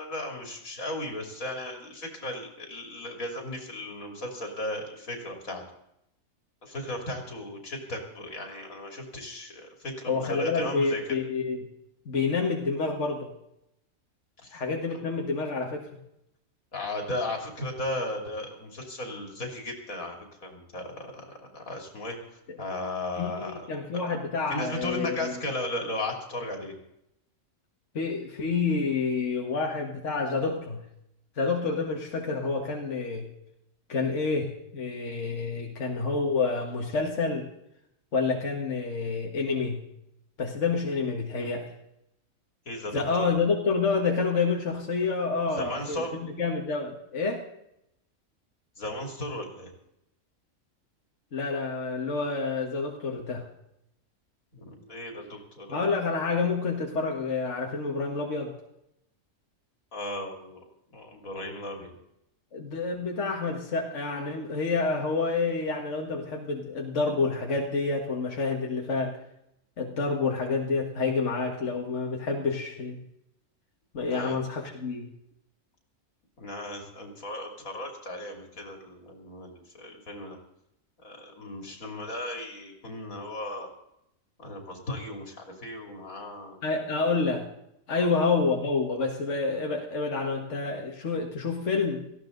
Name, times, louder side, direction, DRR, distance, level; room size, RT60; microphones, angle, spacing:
voice 1, 0.0-5.6 6.6-11.0 14.4-14.6 16.7-21.1 21.4-23.7 24.1-24.2 24.5-26.7 42.7-43.3 45.5-46.2 48.8-49.7 54.5-55.8 59.9-60.6 60.9-62.0 74.1-74.4 76.4-80.4 81.0-83.7 84.4-86.6 88.0-88.1, left 1 dB, 85° left, 2 dB, 3.4 m, -36 dB
voice 2, 10.1-11.6 12.1-13.3 14.5-15.9 23.2-25.4 27.9-30.9 31.4-33.3 33.9-37.5 38.1-39.8 40.4-41.6 42.9-47.4 51.3-53.4 55.7-58.5 62.5-69.2 69.8-73.0 73.9-75.1 86.6-87.5 87.9-92.0, left 4 dB, 60° left, 0 dB, 2.0 m, -28 dB
18.0 x 15.0 x 3.9 m, 0.80 s
omnidirectional pair, 1.4 m